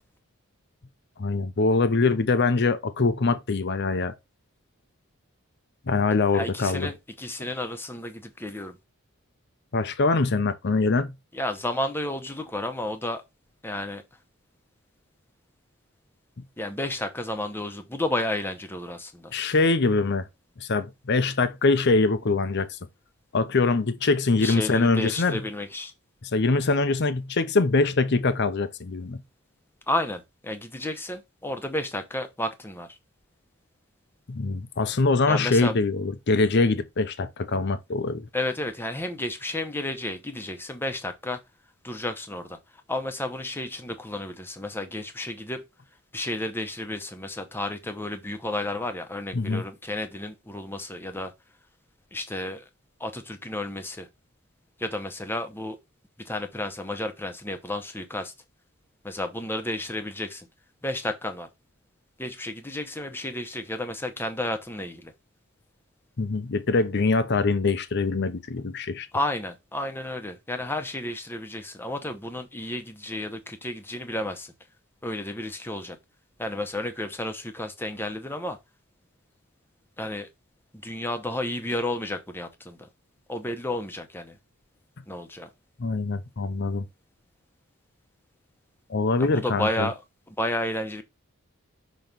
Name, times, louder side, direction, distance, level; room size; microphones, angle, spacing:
voice 1, 1.2-4.1 5.9-6.9 9.7-11.1 19.3-20.3 20.6-22.8 23.3-25.4 26.2-29.2 34.3-38.3 49.3-49.6 66.2-69.1 85.8-86.9 88.9-89.9, left 3 dB, 50° left, 0.6 m, -23 dB
voice 2, 6.3-8.8 11.3-13.2 13.6-14.0 16.6-19.3 24.4-25.9 29.9-33.0 35.3-35.7 38.3-41.4 41.8-42.6 42.9-45.6 46.1-51.3 52.1-52.6 53.0-54.1 54.8-55.8 56.2-58.3 59.0-60.5 60.8-61.5 62.2-65.1 69.1-74.5 75.0-76.0 76.4-78.6 80.0-80.3 80.7-82.9 83.3-84.4 85.1-85.5 89.2-90.0 90.3-91.0, left 1 dB, 10° left, 0.8 m, -32 dB
5.9 x 3.1 x 5.1 m
head